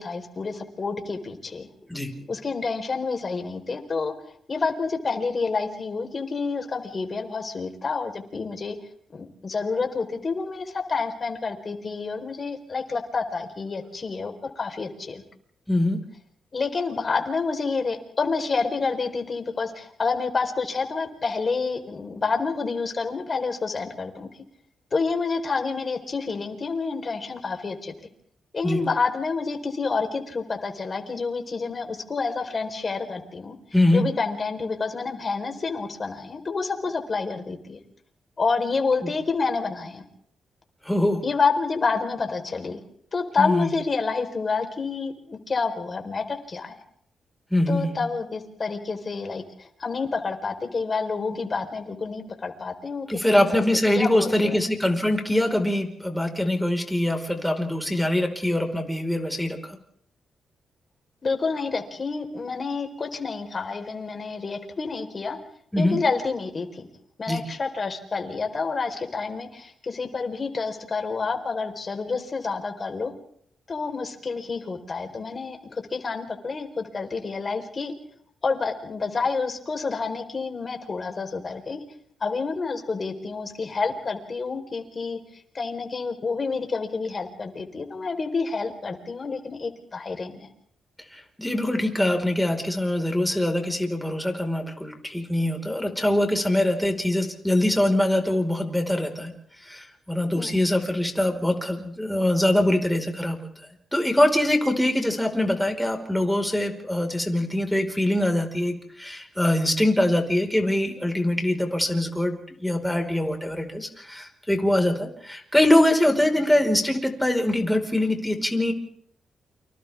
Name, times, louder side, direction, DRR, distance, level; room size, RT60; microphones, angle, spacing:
voice 1, 0.0-1.7 2.3-4.1 4.5-8.8 9.1-15.2 16.5-24.3 24.9-27.9 28.5-33.6 33.9-37.8 38.4-40.0 41.2-42.8 43.1-46.8 47.7-53.6 53.9-54.6 61.2-65.4 65.8-66.8 67.2-73.1 73.7-77.9 78.4-81.8 82.2-85.2 85.5-90.5 100.3-100.6, left 4 dB, 45° left, 5 dB, 4.4 m, -28 dB
voice 2, 15.7-16.0 28.6-28.8 33.7-34.1 39.0-39.1 40.9-41.2 43.4-43.7 47.5-48.0 53.1-59.8 65.7-66.0 67.3-67.4 91.1-99.3 99.6-103.4 103.9-118.7, left 1 dB, 5° left, 4 dB, 5.0 m, -23 dB
29.5 x 26.0 x 3.7 m, 0.67 s
supercardioid pair, 50°, 0 cm